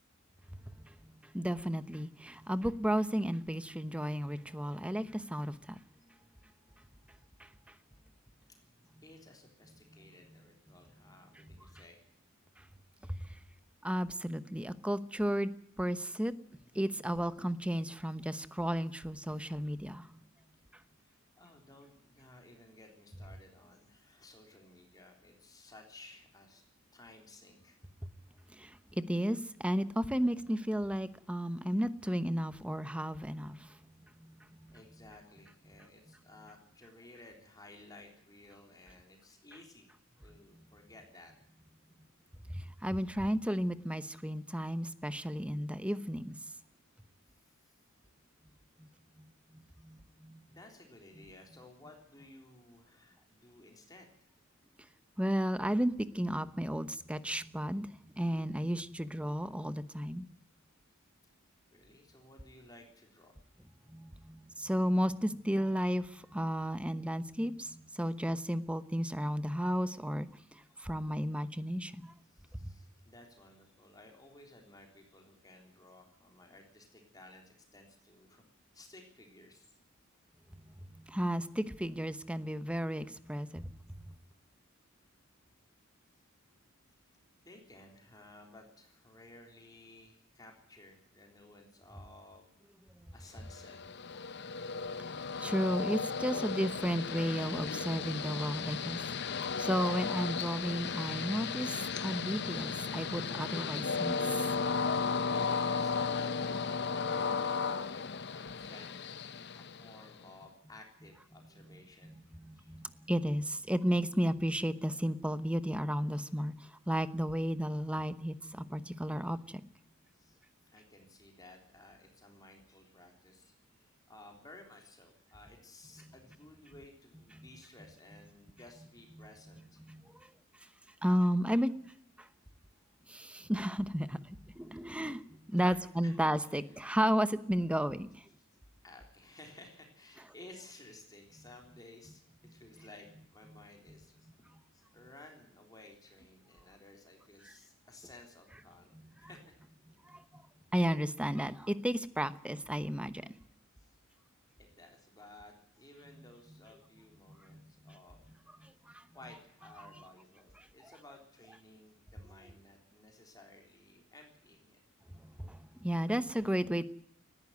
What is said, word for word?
Definitely. A book browsing and pastry enjoying ritual. I like the sound of that. It's a sophisticated ritual, uh, wouldn't you say? Absolutely. A cultured pursuit. It's a welcome change from just scrolling through social media. Oh, don't uh, even get me started on social media. It's such a s- time sink. It is, and it often makes me feel like um, I'm not doing enough or have enough. Exactly. And it's a curated highlight reel, and it's easy to forget that. I've been trying to limit my screen time, especially in the evenings. That's a good idea. So, what do you do instead? Well, I've been picking up my old sketch pad, and I used to draw all the time. Really? So, what do you like to draw? So, mostly still life uh, and landscapes. So, just simple things around the house or from my imagination. That's wonderful. I always admire people who can draw. Uh, My artistic talents extends to stick figures. Uh, stick figures can be very expressive. They can, uh, but rarely capture the nuance of a sunset. True, it's just a different way of observing the world, I guess. So when I'm drawing, I notice uh, details I would otherwise miss. It's fascinating how drawing can be almost like a form of active observation. It is. It makes me appreciate the simple beauty around us more, like the way the light hits a particular object. I can see that uh, it's a mindful practice. Uh, very much so. Uh, it's a good way to de stress and just be present. Um, I've been. That's fantastic. How has it been going? Okay. It's interesting. Some days it feels like my mind is run away train, and others I feel s- a sense of calm. I understand that. It takes practice, I imagine. It does, but even those uh, few moments of quiet are valuable. It's about training the mind, not necessarily emptying it. Yeah, that's a great way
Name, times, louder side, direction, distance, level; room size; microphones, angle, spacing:
voice 1, 0.8-5.8 7.4-7.8 11.4-11.5 12.6-12.7 13.0-13.4 13.8-15.5 15.8-16.3 16.7-20.2 28.0-28.1 28.5-34.8 36.1-36.2 42.5-46.4 48.8-48.9 49.2-50.5 55.2-60.3 63.9-72.1 72.6-72.7 80.5-84.2 92.9-93.1 95.0-104.7 111.7-119.7 126.0-126.1 127.4-127.5 129.2-130.3 131.0-131.7 132.2-132.3 133.1-138.3 142.4-142.5 143.5-143.6 148.9-149.1 150.0-150.4 150.7-153.3 156.2-156.3 157.3-158.0 158.6-159.1 160.6-160.7 165.2-166.8, equal, 5° right, 1.0 m, -34 dB
voice 2, 9.0-12.0 17.7-17.8 19.3-19.5 20.7-26.6 26.9-27.8 34.7-39.9 40.2-41.3 47.3-47.8 49.7-49.8 50.5-54.1 61.2-61.3 61.7-63.4 72.3-78.5 78.7-79.8 87.4-92.5 93.1-93.8 105.4-109.1 109.5-112.2 112.5-113.1 116.1-116.2 119.1-119.3 120.1-129.8 135.6-136.9 138.4-138.5 138.8-144.3 144.7-149.6 153.8-154.0 154.6-158.3 159.1-164.8, left 2 dB, 20° left, 3.6 m, -56 dB
Train, 93.5-110.2, left 5 dB, 55° left, 0.9 m, -35 dB
19.5 x 14.5 x 9.5 m
head